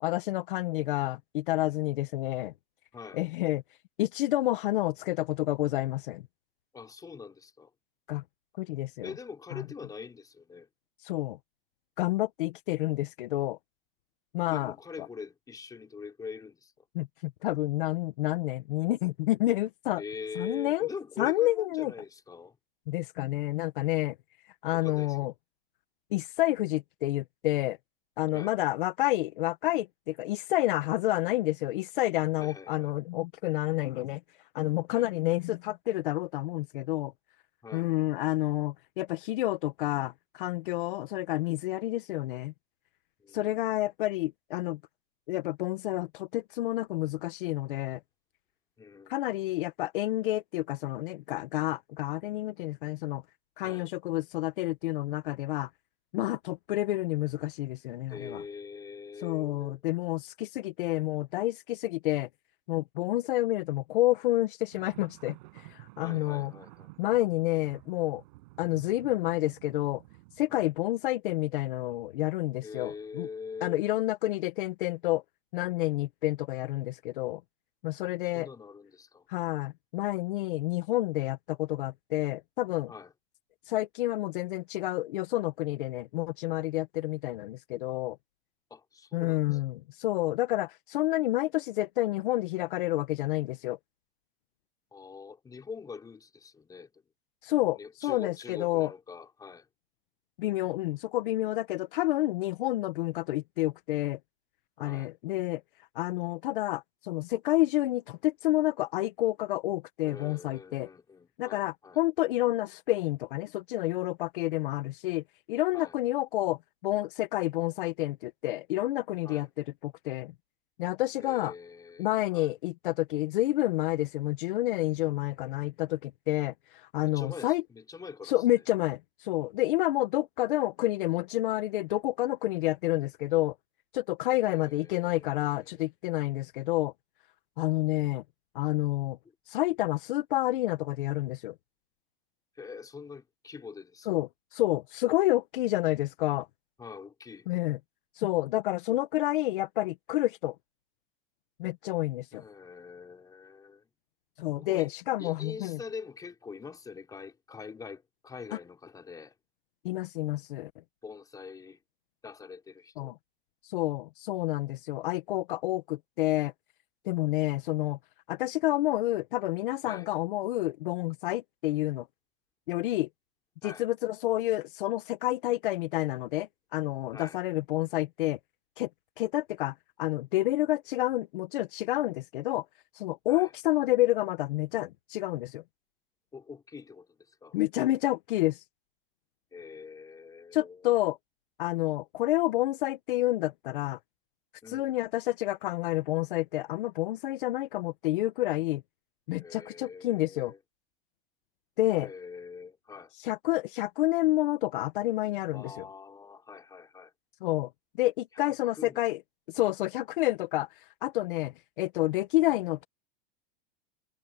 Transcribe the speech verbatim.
私の管理が至らずにですね、はい。ええ、一度も花をつけたことがございません。あ、そうなんですか。がっくりですえ、よ。でも枯れはい。てはないんですよね？そう。頑張って生きてるんですけど、え、もうまあ、わかれこれ一緒にどれくらいいるんですか？多分なん何年、にねん、にねん、ささんねん？ええ、でもこれさんねんからなんじゃじゃないか。ないですか？ですかね。なんかね、あわかんないですか？の、一歳富士って言って、あの、はい。まだ若い若いってか、いっさいなはずはないんですよ。いっさいであんな、はいはいはい。おあの、大きくならないんでね。あの、もうかなり年数経ってるだろうとは思うんですけど、うはい。ん、あの、やっぱ肥料とか環境、それから水やりですよね。うそれがやっぱり、あの、やっぱ盆栽はとてつもなく難しいので、ん、うん。かなりやっぱ園芸っていうか、そのね、ガガガーデニングっていうんですかね、その観葉はい。植物育てるっていうのの中では、まあ、トップレベルに難しいですよね、あれは。そう、ええ。で、もう好きすぎて、もう大好きすぎて、もう盆栽を見るともう興奮してしまいまして。あはいはいの、はいはい。前にね、もう、あの、ずいぶん前ですけど、世界盆栽展みたいなのをやるんですよ。ん、あの、いろええ。んな国で転々と何年に一遍とかやるんですけど、ま、それでそんなのあるんですか？はい、前に日本でやったことがあって、多分、はい。最近はもう全然違う、よその国でね、持ち回りでやってるみたいなんですけど、あ、うそうなんですか。ん、そう、だからそんなに毎年絶対日本で開かれるわけじゃないんですよ。ああ、日本がルーツですよね、でも。そう、に中国そうですけ中国など、のか、はい。微妙、うん、そこ微妙だけど、多分日本の文化と言ってよくて、あはい。れ。で、あの、ただ、その世界中にとてつもなく愛好家が多くて、うんうん盆栽って。うんうん。だから、はいはい。ほんといろんなスペインとかね、そっちのヨーロッパ系でもあるし、いろんなはい。国をこう、ぼん世界盆栽展って言って、いろんな国ではい。やってるっぽくて。で、私がええ、前はい。に行った時、ずいぶん前ですよ、もうじゅうねん以上前かな、行った時って、あめっちゃの、前です。さいめっちゃ前からでそう、すね。めっちゃ前。そう。で、今もどっかでの国で持ち回りで、どこかの国でやってるんですけど、ちょっと海外まで行けないから、ちょっと行ってないんですけど、あのね、あの、埼玉スーパーアリーナとかでやるんですよ。へえ、そんな規模でですか？そう、そう、すごい大きいじゃないですか。はい、大きい。ねえ。そう、だからそのくらいやっぱり来る人、めっちゃ多いんですへよ。え。そう、で、こう、しかも、イインスタでも結構いますよね、がい海外海あ、外の方で、いますいます。盆栽出されてる人。そう。そう、そうなんですよ。愛好家多くって、でもね、その、私が思う、多分皆さはい、んが思う盆栽っていうのより、はい、実物のそういう、その世界大会みたいなので、あの、出はい。される盆栽って、け桁っていうか、あの、レベルが違うもちろん違うんですけど、その大はい。きさのレベルがまためちゃ違うんですよ。お大きいってことですか？めちゃめちゃ大きいです。へちょっえ。と、あの、これを盆栽って言うんだったら、普通うん。に私たちが考える盆栽って、あんま盆栽じゃないかもっていうくらい、めへちゃくちゃ大きいんですよ。え。へで、え、はい。ひゃく、ひゃくねんものとか当たり前にあるあんですよ。あ、はいはいはい。そう。で、一回その世ひゃくねん。界そうそう、ひゃくねんとか、あとね、えっと、歴代の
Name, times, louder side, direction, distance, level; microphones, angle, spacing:
voice 1, 0.0-2.5 3.1-3.6 4.0-6.2 8.1-8.2 8.6-9.1 9.5-9.7 11.0-11.4 12.0-13.6 14.3-14.7 16.9-20.0 20.4-20.9 21.2-21.9 22.9-24.1 24.6-25.3 26.1-27.8 28.2-34.2 34.5-37.1 37.7-42.5 43.3-44.8 45.3-48.0 49.1-53.2 53.6-55.7 56.1-58.4 59.2-62.3 62.7-66.5 67.0-68.2 68.6-70.0 70.4-73.3 73.6-75.2 75.5-77.4 77.8-78.5 79.3-82.9 83.7-88.2 89.1-93.8 97.4-98.9 100.4-104.2 104.8-105.6 105.9-110.9 111.4-115.2 115.5-120.3 120.8-121.5 122.0-127.6 128.2-133.5 133.9-136.9 137.6-138.2 138.5-139.2 139.5-141.5 144.0-144.3 144.5-146.5 147.5-147.8 148.1-150.5 151.6-152.4 154.4-155.8 159.8-160.7 163.0-163.1 163.6-166.5 167.0-168.0 168.3-172.1 172.7-173.1 173.6-178.4 178.8-178.9 179.2-182.6 182.9-185.6 187.5-188.6 190.5-191.2 191.6-194.0 194.7-198.8 199.3-200.5 201.8-202.1 203.2-205.9 207.4-207.7 208.0-209.2 209.5-210.7 211.0-212.9, left 17 dB, 60° left, 1.5 m, -29 dB
voice 2, 6.7-7.7 9.0-10.7 14.5-16.7 20.0-22.6 24.7-25.2 28.3-28.5 32.4-32.9 34.9-35.1 37.6-37.9 43.2-43.6 48.8-49.1 53.6-53.9 58.1-59.8 66.0-66.9 70.5-70.7 72.6-73.9 78.0-79.3 82.9-83.1 88.7-89.5 94.9-96.9 97.7-99.7 104.8-105.1 110.0-112.0 115.7-115.9 119.2-119.5 121.2-122.5 127.0-128.6 134.3-135.8 142.6-144.2 146.8-147.5 152.3-153.8 154.5-154.9 155.2-159.3 161.0-161.8 162.2-163.1 169.9-170.1 173.6-173.8 177.1-177.4 183.3-183.5 186.3-187.6 189.5-190.9 194.6-194.9 199.4-200.6 202.0-203.1 205.5-207.1 208.4-209.0, left 5 dB, 10° left, 6.0 m, -44 dB
sound 1, 64.7-70.4, right 22 dB, 50° right, 7.7 m, -52 dB
supercardioid pair, 165°, 29 cm